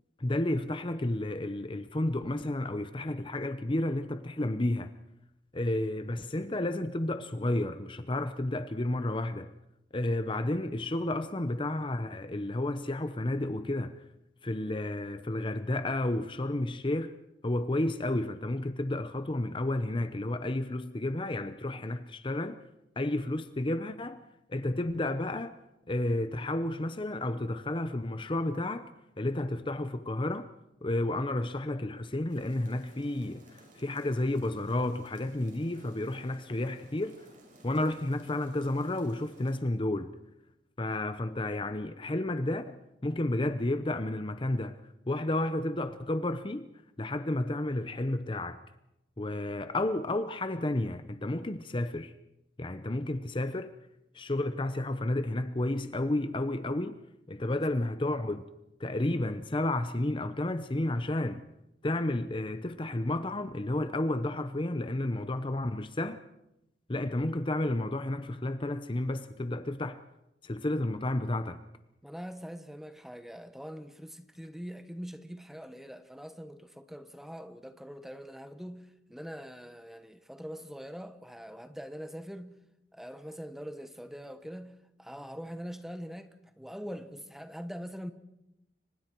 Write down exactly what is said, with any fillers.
ده اللي يفتح لك ال- ال- الفندق مثلا، او يفتح لك الحاجه الكبيره اللي انت بتحلم بيها. آه، بس انت لازم تبدا صغير، مش هتعرف تبدا كبير مره واحده. آه، بعدين الشغل اصلا بتاع اللي هو سياحه وفنادق وكده في ال- في الغردقه وفي شرم الشيخ هو كويس قوي. فانت ممكن تبدا الخطوه من اول هناك، اللي هو اي فلوس تجيبها، يعني تروح هناك تشتغل، اي فلوس تجيبها انت تبدا بقى آه، تحوش مثلا او تدخلها في المشروع بتاعك اللي انت هتفتحه في القاهرة. و- وانا رشح لك الحسين، لان هناك في في حاجة زي بازارات وحاجات من دي، فبيروح هناك سياح كتير. وانا رحت هناك فعلا كذا مرة وشفت ناس من دول. ف... فانت يعني حلمك ده ممكن بجد يبدأ من المكان ده، واحدة واحدة تبدأ تكبر فيه لحد ما تعمل الحلم بتاعك. و... او او حاجة تانية، انت ممكن تسافر. يعني انت ممكن تسافر. الشغل بتاع سياحة وفنادق هناك كويس قوي قوي قوي. انت بدل ما هتقعد تقريبا سبع سنين او ثمان سنين عشان تعمل آه، تفتح المطعم اللي هو الاول ده حرفيا، لان الموضوع طبعا مش سهل. لا، انت ممكن تعمل الموضوع هناك في خلال ثلاث سنين بس، تبدأ تفتح سلسلة المطاعم بتاعتك. ما انا بس عايز افهمك حاجه. طبعا الفلوس الكتير دي اكيد مش هتيجي بحاجه قليله، فانا اصلا كنت بفكر بصراحه، وده القرار تقريبا اللي انا هاخده، ان انا يعني فتره بس صغيره وه- وهبدا ان انا اسافر، اروح مثلا دوله زي السعوديه او كده. ه- هروح ان انا اشتغل هناك، واول بص هب- هبدا مثلا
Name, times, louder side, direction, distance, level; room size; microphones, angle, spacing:
voice 1, 0.2-4.9 5.5-9.5 9.9-14.0 14.4-17.2 17.4-22.6 23.0-24.2 24.5-25.5 25.9-28.9 29.2-30.5 30.8-37.3 37.6-40.1 40.8-44.8 45.1-46.7 47.0-48.6 49.2-52.1 52.6-53.7 54.1-57.0 57.3-58.5 58.8-61.4 61.8-66.2 66.9-70.0 70.4-71.6, left 1 dB, 30° left, 0.8 m, -31 dB
sound 1, 32.3-39.6, right 1 dB, 45° right, 6.0 m, -56 dB
voice 2, 72.0-82.5 82.9-88.1, equal, ahead, 1.1 m, -43 dB
30.0 x 24.5 x 4.6 m
head